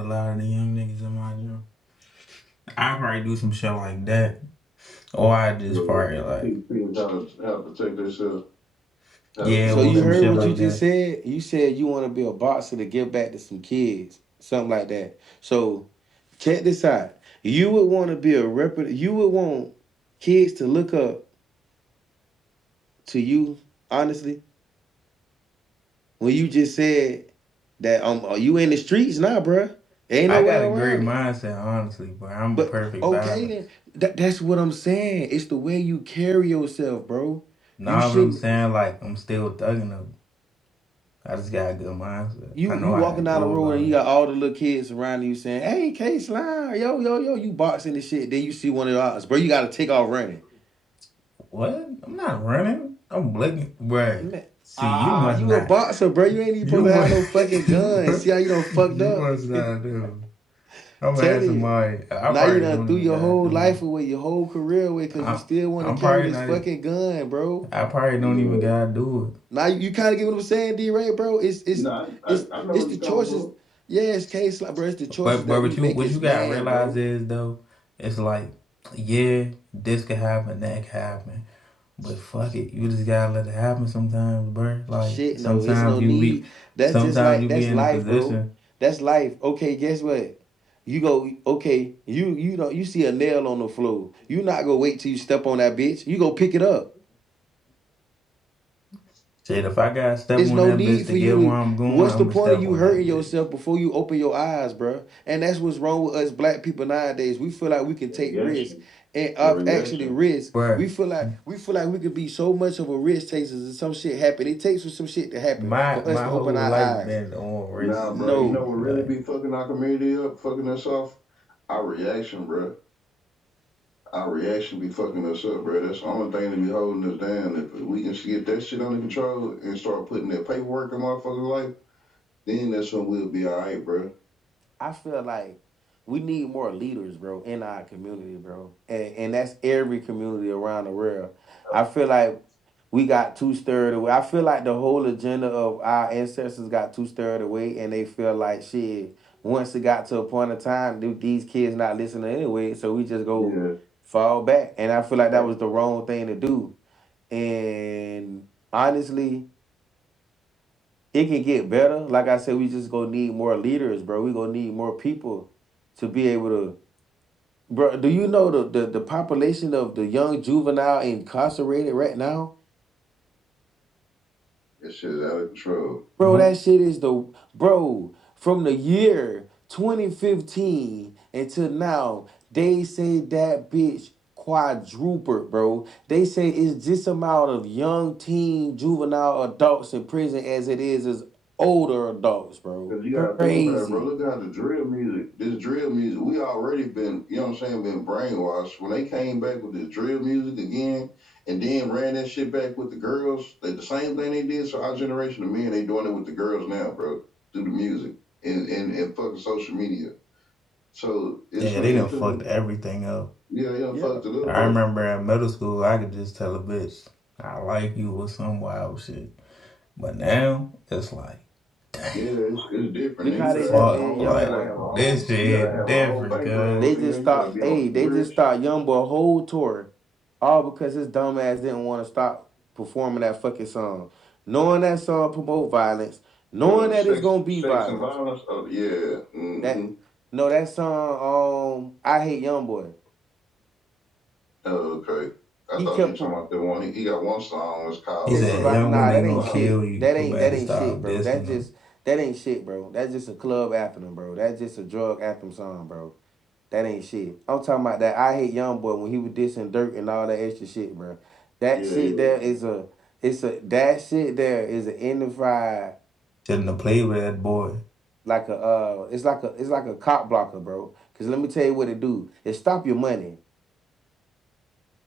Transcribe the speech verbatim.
A lot of the young niggas in my gym. I probably do some shit like that. Or I just probably like people trying to have to take their shit. Yeah. So you heard what you just said? You said you want to be a boxer to give back to some kids. Something like that. So check this out. You would want to be a rep. You would want kids to look up to you, honestly. When you just said that um, are you in the streets now, bruh? Ain't no I got a around. Great mindset, honestly, but I'm but, perfect. Okay, then. That, that's what I'm saying. It's the way you carry yourself, bro. Nah, you I'm saying like I'm still thugging up. I just got a good mindset. You, you walking down the road and you got all the little kids around you saying, "Hey, K Slime, yo, yo, yo," you boxing and shit. Then you see one of the odds, bro. You got to take off running. What? I'm not running. I'm blinking, bro. See, ah, you must you not. A boxer, bro. You ain't even supposed to have no fucking gun. See how you done fucked you up? You must not do. I'm asking my. Now you done threw your whole do. life away, your whole career away, because you still want to carry this fucking even, gun, bro. I probably don't even gotta do it. Now you, you kind of get what I'm saying, D-Ray, bro. It's it's nah, it's, I, I it's the choices. Bro. Yeah, it's case like, bro. It's the choices. But, but what you what you gotta man, realize bro. is though, it's like, yeah, this could happen, that could happen. But fuck it, you just gotta let it happen sometimes, bro. Like shit, no, sometimes no you need. be, that's sometimes just like, you that's be in life, a position. Bro. That's life. Okay, guess what? You go, okay, you you know you see a nail on the floor. You not gonna wait till you step on that bitch. You go pick it up. Shit, if I gotta step There's on no that need bitch to get where I'm going, what's the I'm point of you hurting yourself before you open your eyes, bro? And that's what's wrong with us black people nowadays. We feel like we can take yeah. risks. And uh, actually risk. Right. We feel like we feel like we could be so much of a risk taker and some shit happen. It takes for some shit to happen my, for us my to open our eyes. On risk. Nah, bro, no, you know what really be fucking our community up, fucking us off? Our reaction, bro. Our reaction be fucking us up, bro. That's the only thing that be holding us down. If we can get that shit under control and start putting that paperwork in motherfuckers' life, then that's when we'll be all right, bro. I feel like we need more leaders, bro, in our community, bro. And, and that's every community around the world. I feel like we got too stirred away. I feel like the whole agenda of our ancestors got too stirred away, and they feel like, shit, once it got to a point of time, these kids not listening anyway, so we just go yeah. fall back. And I feel like that was the wrong thing to do. And honestly, it can get better. Like I said, we just gonna need more leaders, bro. We gonna need more people to be able to, bro. Do you know the, the, the population of the young juvenile incarcerated right now? That shit is out of control. Bro, that shit is the, bro, from the year twenty fifteen until now, they say that bitch quadrupled, bro. They say it's this amount of young teen juvenile adults in prison as it is as older adults, bro. Cause you gotta Crazy. Think about it, bro. Look at the drill music. This drill music, we already been, you know what I'm saying, been brainwashed. When they came back with this drill music again, and then ran that shit back with the girls, they, the same thing they did. So our generation of men, they doing it with the girls now, bro, through the music and and, and fucking social media. So it's yeah, they done fucked everything up. Yeah, they done yeah. fucked it up. I remember in middle school, I could just tell a bitch, I like you or some wild shit. But now it's like, damn. Yeah, it's, it's different. It's fuck, like, this shit is different, cuz. They just thought, hey, they just thought YoungBoy whole tour, all because his dumb ass didn't want to stop performing that fucking song. Knowing that song promote violence, knowing yeah, that sex, it's gonna be violence. violence. Oh, yeah. Mm-hmm. That, no, that song, um, I Hate YoungBoy. Oh, okay. I he thought kept, you talking about the one. He, he got one song. It's called. He said, like, nah, that ain't shit. That ain't that ain't shit, bro. That just that ain't shit, bro. That's just a club anthem, bro. That's just a drug anthem song, bro. That ain't shit. I'm talking about that I Hate YoungBoy when he was dissing Dirt and all that extra shit, bro. That yeah, shit yeah. there is a it's a that shit there is an identified. Shouldn't have played with that boy. Like a uh, it's like a it's like a cop blocker, bro. Cause let me tell you what it do. It stop your money.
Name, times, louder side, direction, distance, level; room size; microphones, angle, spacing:
voice 1, 0.0-1.6 2.2-2.4 2.8-4.3 4.8-6.5 9.4-10.8 30.3-33.5 37.8-40.1 41.2-43.9 51.5-54.3 54.7-55.7 56.6-60.2 61.0-63.8 65.2-65.4 65.8-66.6 67.7-69.3 75.2-77.6 78.0-78.5 78.9-81.4 82.0-86.4 86.9-88.5 99.4-103.2 110.5-110.8 111.2-111.3 115.6-117.9 118.4-119.1 176.2-176.5 211.6-213.3 214.5-217.0 217.4-221.4 221.9-222.3 222.5-222.7 223.7-224.5 224.8-226.9 248.3-251.6 266.5-267.8, left 1 dB, 30° left, 0.9 m, -24 dB
voice 2, 5.7-6.0 6.4-8.4 9.4-10.5 68.2-68.7 71.7-73.4 81.1-81.2 82.0-82.1 108.1-108.8 109.4-110.1 117.7-121.1 121.7-122.7 124.1-131.7 132.5-134.1 141.6-141.7 153.3-153.7 155.3-155.4 174.8-176.0 192.9-207.2 207.5-208.1 208.4-210.1 210.9-212.4 213.5-214.7 222.1-228.2 236.6-239.9 244.6-245.3 245.7-249.6 261.7-262.3, left 1 dB, 85° left, 1.5 m, -27 dB
voice 3, 9.7-14.1 14.5-15.1 15.4-15.8 16.4-19.7 20.2-21.2 23.1-23.6 23.9-24.4 26.2-27.2 27.8-29.7 30.1-31.1 32.6-32.7 33.0-33.6 33.9-37.4 37.9-38.4 42.5-50.4 54.2-54.4 54.8-59.2 59.5-59.6 60.7-60.9 61.2-61.7 62.3-67.7 69.5-71.8 72.3-72.4 72.7-73.4 73.9-77.0 85.0-86.4 86.8-88.4 88.8-90.3 90.9-96.8 100.4-101.5 101.9-108.7 109.1-110.5 110.8-115.7 116.0-117.1 118.0-118.6 134.8-135.5 136.1-142.4 142.9-149.1 149.4-153.5 154.1-156.7 157.3-158.4 158.7-159.4 161.1-165.4 166.0-166.7 167.7-172.5 176.2-177.3 177.5-178.1 178.4-179.4 179.7-182.2 182.5-184.0 184.5-191.2 191.6-194.0 213.9-214.1 223.2-224.7 226.8-229.8 230.4-232.4 232.8-234.1 234.5-236.1 236.5-238.0 239.6-239.8 240.3-242.9 245.8-246.3 248.3-249.7 250.0-251.6 252.1-256.1 256.7-261.2 261.6-262.8 263.2-265.9 268.3-270.9 271.2-273.4, right 5 dB, 50° right, 0.5 m, -22 dB
3.2 x 2.0 x 3.0 m
cardioid pair, 90°, 0 cm